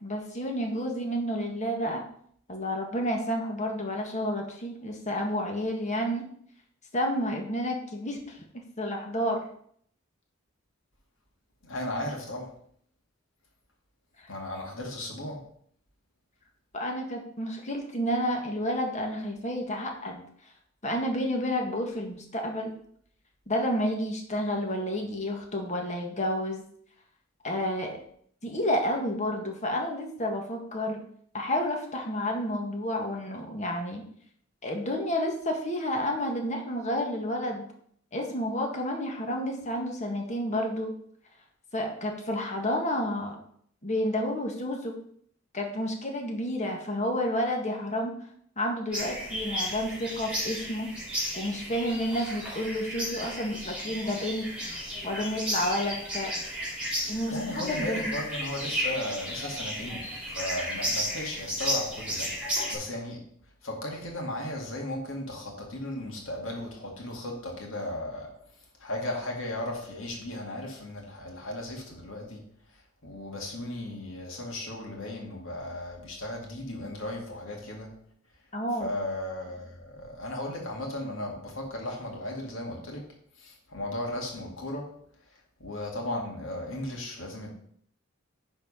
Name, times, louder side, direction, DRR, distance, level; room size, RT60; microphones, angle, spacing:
voice 1, 0.0-2.0 2.5-6.3 6.9-8.4 8.8-9.4 16.7-20.2 20.8-22.7 23.5-26.6 27.4-28.0 28.4-31.0 31.3-34.0 34.6-37.6 38.1-40.9 41.7-43.4 43.8-45.0 45.5-48.1 48.6-50.9 51.4-54.5 55.0-56.3 57.1-58.1 78.5-78.9, equal, 35° left, 2 dB, 1.6 m, -30 dB
voice 2, 11.6-12.6 14.3-15.4 57.3-63.2 63.6-68.3 68.8-72.4 72.7-77.9 78.8-85.0 85.6-87.5, left 1 dB, 75° left, 0 dB, 2.3 m, -36 dB
sound 1, 48.9-62.7, equal, 5° right, 3.7 m, -33 dB
9.9 x 4.4 x 5.7 m, 0.63 s
head